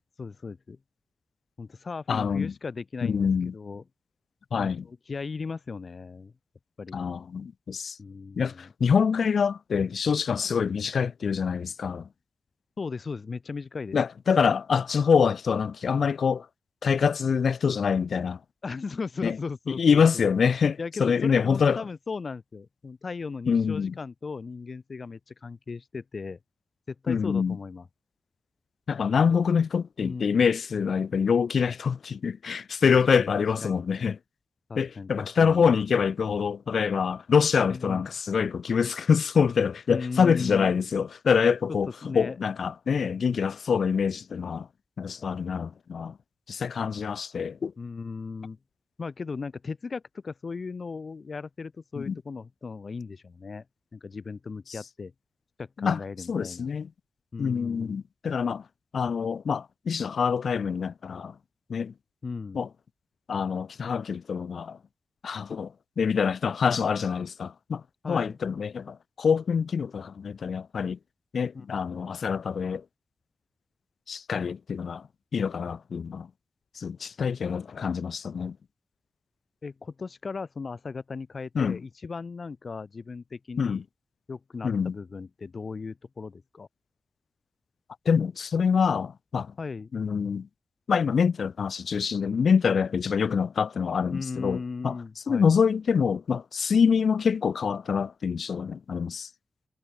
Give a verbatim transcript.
そうですそうです。ほんとサーフィンあの、冬しかできなういんですけん。ど、ほんはい。と気合い入りますよね。やっぱり。ああ、でうーす。いや、ん。日本海側って日照時間すごい短いっていうじゃないですか。そうですそうです。めっちゃ短いです。だ、だからあっちの方は人はなんかあんまりこう、快活な人じゃないみたいな、あ、そうそうね、そうそうい言いますそうそう。よね。いやけど、それね、それほん本当だ。と多分そうなんですよ。その太陽の日照時うん。間と人間性がめっちゃ関係してて、絶対そうだとうん。思います。やっぱ南国の人って言ってイうん。メージするのはやっぱり陽気な人っていうステレオタイプあります確かに。もんね。で、確かにやっぱ北の確かに。方に行けば行くほど、例えば、ロシアの人なんうん。かすごいこう、気難しそうみたいな。いうーや、差別じゃないん。ですよ。だからやっぱそうこう、お、ですね。なんかね、元気なさそうなイメージってまあ、なんかちょっとあるな、っていうのは、実際感じまして。うーん。まあけどなんか哲学とかそういうのをやらせるとそういうところの人の方がいいんでしょうね。なんか自分と向き合って深く考まあ、えるみそうでたいな。すね。うーうん。ん。だからまあ、あの、まあ、一種のハードタイムになったら、ね、うん。もう、あの、北半球の人の方が、あの、ね、みたいな人の話もあるじゃないですか。まあ、とははい。言ってもね、やっぱ興奮気力とか考えたら、やっぱり、ね、うん。あの、朝方でしっかりっていうのがいいのかなっていうのは、すごい実体験を感じましたね。え、今年からその朝方に変えて、うん、一番なんか自分的うん、に良くなったうん。部分ってどういうところですか？あでも、それは、まあ、はい。うん、まあ今メンタルの話中心で、メンタルがやっぱ一番良くなったっていうのはあるんうーですけど、まあ、ん。それはい。除いても、まあ、睡眠も結構変わったなっていう印象がね、あります。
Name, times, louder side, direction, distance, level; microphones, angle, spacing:
voice 1, 0.2-0.8 1.6-3.8 4.6-6.3 6.8-7.0 8.0-8.7 10.4-10.6 12.8-14.0 18.6-20.3 20.8-26.4 26.9-27.9 30.0-30.4 32.9-33.9 34.7-35.6 37.7-38.1 39.9-40.7 42.0-42.4 47.8-48.6 49.0-53.6 53.9-55.1 55.6-56.7 57.3-58.0 62.2-62.6 68.0-68.3 71.5-71.7 79.6-83.8 84.3-86.7 89.6-89.9 94.1-95.5, left 4 dB, 55° left, 0.8 m, -37 dB
voice 2, 2.1-2.5 3.0-3.5 4.5-4.8 6.9-8.0 8.4-12.1 13.9-16.5 16.8-18.4 19.2-19.4 19.7-21.8 23.5-23.9 27.1-27.6 28.9-34.2 34.8-41.9 42.1-44.7 45.0-46.2 46.5-47.7 52.0-52.2 55.8-56.0 56.3-56.9 57.4-58.6 58.9-61.3 61.7-61.9 62.5-62.7 63.3-64.8 65.2-71.0 71.3-72.8 74.1-75.0 75.3-76.3 76.8-78.6 81.6-81.8 83.6-83.8 84.6-84.9 88.1-89.5 89.9-90.5 90.9-94.9 95.3-99.3, left 6 dB, 80° left, 0.5 m, -25 dB
cardioid pair, 75°, 0 cm